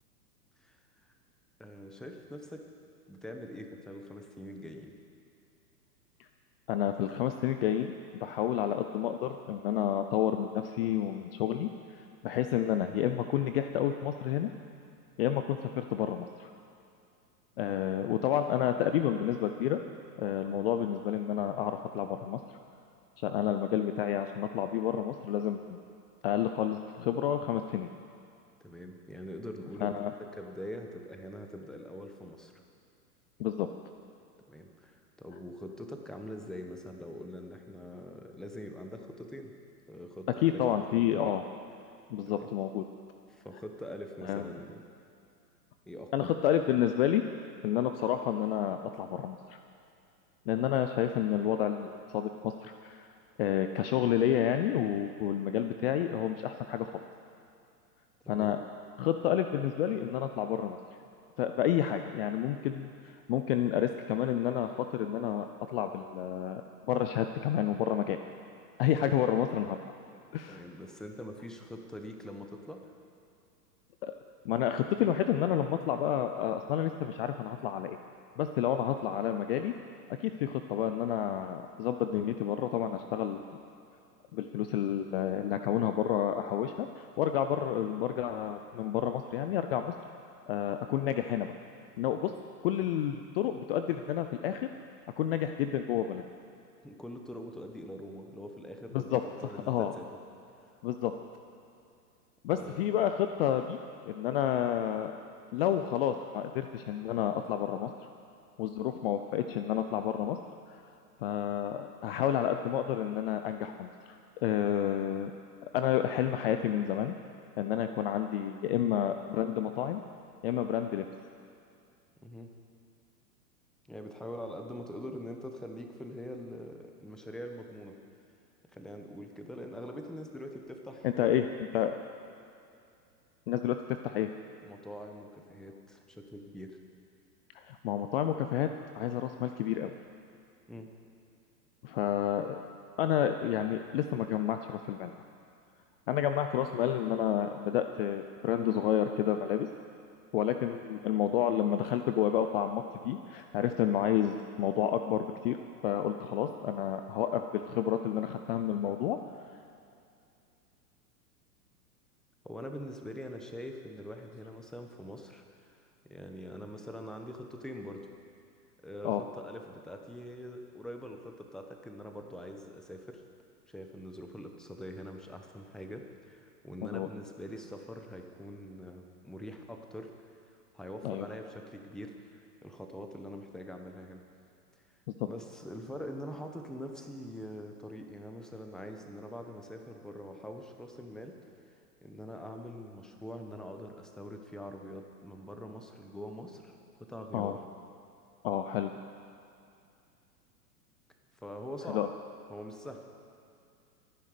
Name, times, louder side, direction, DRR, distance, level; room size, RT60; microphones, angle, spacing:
voice 1, 1.6-2.7 3.1-5.0 28.6-32.5 34.5-39.5 39.9-40.6 40.9-41.3 42.3-42.5 43.3-44.8 45.9-46.3 58.2-58.5 70.5-72.8 96.8-100.1 102.5-102.8 122.2-122.5 123.9-128.0 128.7-131.4 134.6-136.8 140.7-140.9 162.4-165.8 166.0-168.1 168.8-173.2 173.7-180.1 180.7-184.3 185.3-191.4 191.7-191.8 192.0-196.7 197.0-197.6 201.4-202.0 202.5-203.0, equal, ahead, 3 dB, 1.0 m, -44 dB
voice 2, 6.7-7.9 8.2-11.7 12.2-14.5 15.2-16.5 17.6-19.8 20.2-22.4 23.2-25.8 26.2-27.9 29.8-30.1 33.4-33.7 40.4-41.4 42.1-42.8 44.2-44.5 46.1-47.2 47.6-49.6 50.5-53.1 53.4-56.9 58.3-58.6 59.0-60.8 61.4-68.2 68.8-69.8 70.3-70.6 74.0-74.1 74.4-78.0 78.4-79.7 80.2-83.6 84.3-89.9 90.5-91.5 92.0-92.3 92.6-94.7 95.2-96.2 98.9-99.9 100.8-101.1 102.4-103.8 104.1-105.2 105.5-107.9 108.6-110.4 110.7-110.8 111.2-115.3 115.7-117.1 117.6-120.0 120.4-121.0 131.0-131.4 131.7-132.0 133.5-134.3 137.5-138.7 138.9-139.9 141.8-142.6 143.0-145.1 146.1-149.7 150.3-155.6 155.8-159.2 169.0-169.2 176.9-177.1 181.0-181.3 185.2-185.3 197.3-197.5 198.4-198.9 201.9-202.1, left 11 dB, 35° left, 8 dB, 0.6 m, -30 dB
24.0 x 10.0 x 5.1 m, 2.5 s
hypercardioid pair, 115°, 49 cm